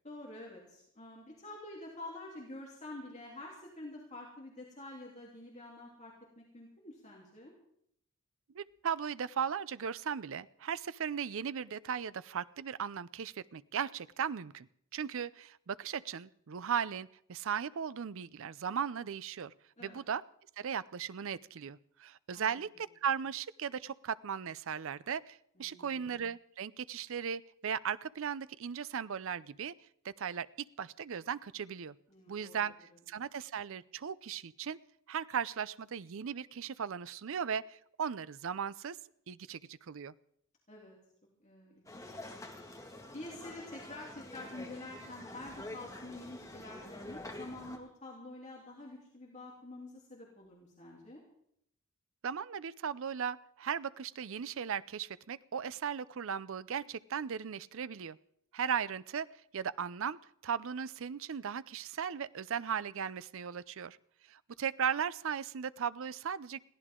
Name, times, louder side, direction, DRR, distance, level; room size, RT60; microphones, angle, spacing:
voice 1, 0.0-7.5 19.8-20.0 22.3-22.6 25.6-26.0 32.1-33.0 40.7-41.0 41.4-42.3 42.6-42.7 43.1-51.2, left 2 dB, 35° left, -4 dB, 3.2 m, -48 dB
voice 2, 8.5-14.7 14.9-19.5 19.8-20.2 20.6-29.7 30.0-30.5 30.8-31.9 32.3-34.8 35.1-39.0 39.3-40.1 52.2-58.2 58.5-59.3 59.5-64.0 64.3-66.6, right 7 dB, 65° right, 18 dB, 0.5 m, -37 dB
sound 1, 41.9-47.8, left 1 dB, 15° left, 1.9 m, -47 dB
22.0 x 16.0 x 3.7 m, 0.71 s
head